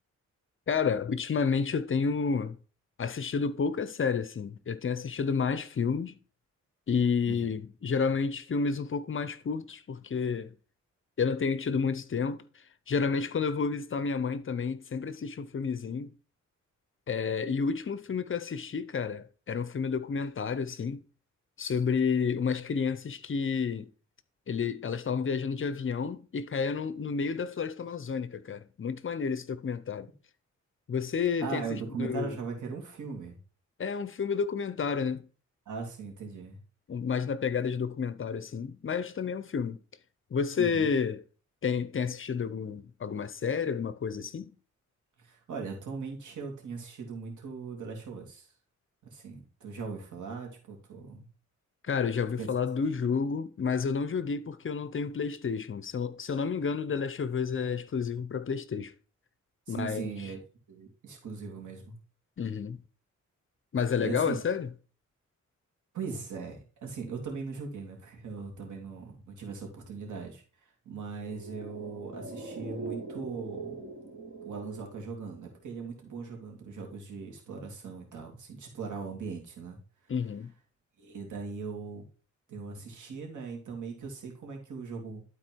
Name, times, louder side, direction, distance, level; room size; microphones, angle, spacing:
voice 1, 0.7-2.6 3.0-6.1 6.9-10.5 11.2-12.4 12.9-16.1 17.1-21.0 21.6-23.9 24.5-30.1 30.9-32.4 33.8-35.3 36.9-39.8 40.3-41.2 41.6-44.5 51.8-58.9 59.7-60.1 62.4-62.8 63.7-64.7 80.1-80.5, left 5 dB, 45° left, 0.7 m, -30 dB
voice 2, 31.4-33.4 35.6-36.6 40.6-40.9 45.2-48.5 49.0-51.3 52.4-52.5 53.0-53.1 59.7-60.4 60.7-62.0 64.0-64.4 65.9-73.8 74.4-79.8 81.0-82.0 82.5-85.2, right 5 dB, 80° right, 3.0 m, -39 dB
sound 1, 71.2-75.7 76.0-76.1, right 3 dB, 40° right, 2.8 m, -42 dB
12.0 x 4.3 x 4.6 m
cardioid pair, 105°, 30 cm